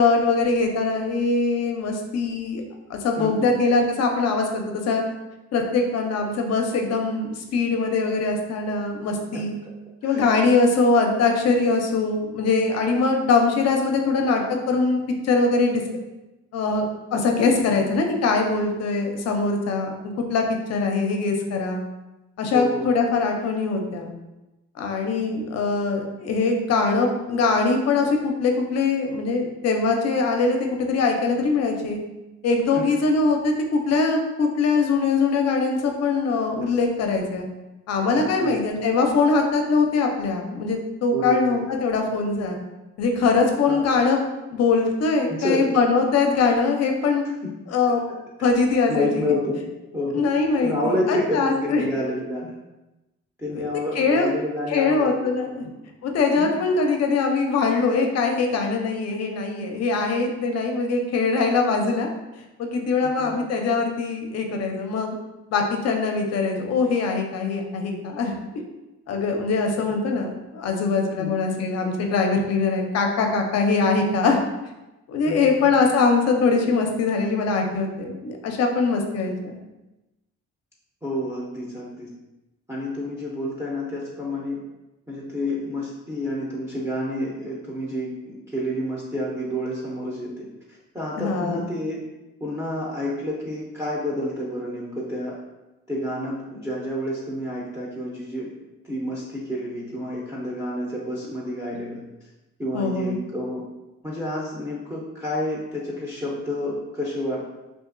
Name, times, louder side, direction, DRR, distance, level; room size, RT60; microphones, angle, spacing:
voice 1, 0.0-2.6 2.9-5.0 5.5-9.6 10.0-15.8 16.5-16.9 17.1-19.9 20.3-20.4 20.7-21.8 22.4-24.1 24.8-30.6 30.9-32.0 32.4-37.5 37.9-42.6 43.0-44.2 44.5-47.3 47.7-48.0 48.4-49.2 50.1-51.9 53.5-53.7 53.9-54.3 54.7-55.7 56.0-62.1 62.6-65.2 65.5-68.4 69.1-74.4 75.1-79.6 91.2-91.6 102.7-103.1, left 4 dB, 60° left, 3 dB, 0.5 m, -22 dB
voice 2, 3.2-3.5 9.3-9.4 10.0-10.3 22.5-22.9 32.7-32.8 38.1-38.6 41.1-41.6 43.7-43.8 45.3-45.7 47.4-47.5 48.4-48.5 48.9-49.6 49.9-50.3 50.6-52.5 53.4-55.3 55.6-55.7 56.4-56.5 63.0-63.4 71.2-71.3 75.2-75.8 81.0-82.1 82.7-84.6 85.1-92.0 92.4-95.4 95.9-98.5 98.8-102.0 102.6-103.6 104.0-107.4, left 1 dB, 10° right, -6 dB, 0.5 m, -29 dB
2.8 x 2.4 x 2.5 m, 1.0 s
cardioid pair, 90°, 30 cm